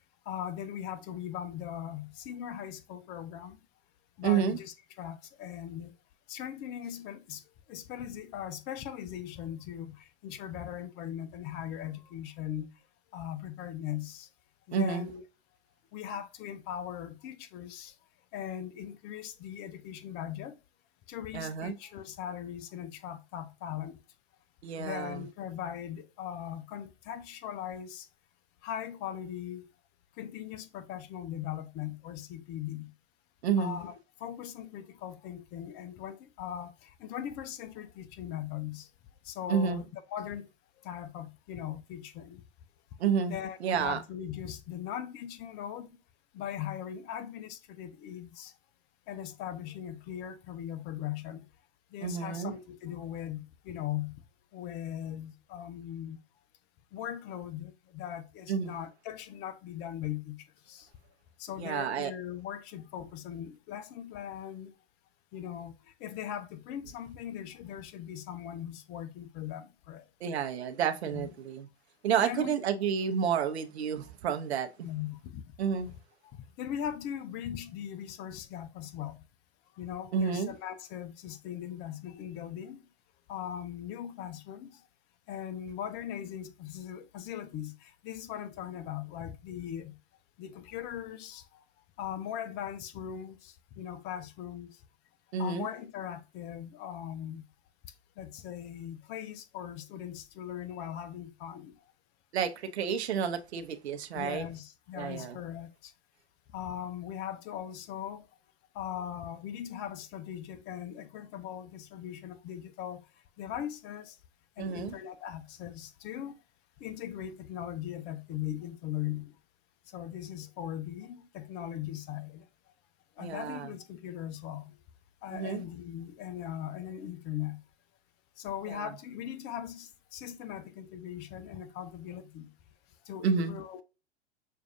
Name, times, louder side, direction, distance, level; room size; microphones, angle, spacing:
voice 1, 0.3-3.6 4.2-5.9 6.3-7.4 7.7-12.7 13.1-14.3 14.7-15.2 15.9-17.9 18.3-20.6 21.1-24.0 24.8-28.1 28.6-29.7 30.2-32.9 33.6-33.9 34.2-38.9 39.2-40.5 40.8-42.4 43.3-46.0 46.3-48.5 49.1-51.5 51.9-54.1 54.5-56.2 56.9-60.9 61.4-64.7 65.3-65.7 66.0-70.0 71.1-71.3 72.2-72.5 74.8-75.4 76.3-79.2 79.8-82.8 83.3-84.8 85.3-90.0 90.4-91.6 92.0-94.8 95.4-97.4 98.2-101.8 104.1-105.9 106.5-108.3 108.7-113.1 113.4-114.2 114.6-116.4 116.8-119.3 119.9-122.4 123.2-124.7 125.2-127.6 128.4-132.5 133.1-133.8, left 10 dB, 30° left, 0.5 m, -39 dB
voice 2, 4.2-4.6 14.7-15.1 21.3-21.7 24.6-25.2 33.4-33.8 39.5-39.8 43.0-44.0 52.0-52.5 58.5-58.7 61.6-62.1 70.2-71.7 72.0-74.9 75.6-75.9 80.1-80.5 95.3-95.7 102.3-104.5 105.0-105.4 114.6-114.9 123.2-123.7 125.3-125.6 128.7-128.9 133.2-133.6, right 7 dB, 70° right, 0.8 m, -30 dB
6.3 x 2.5 x 2.5 m
hypercardioid pair, 100°, 34 cm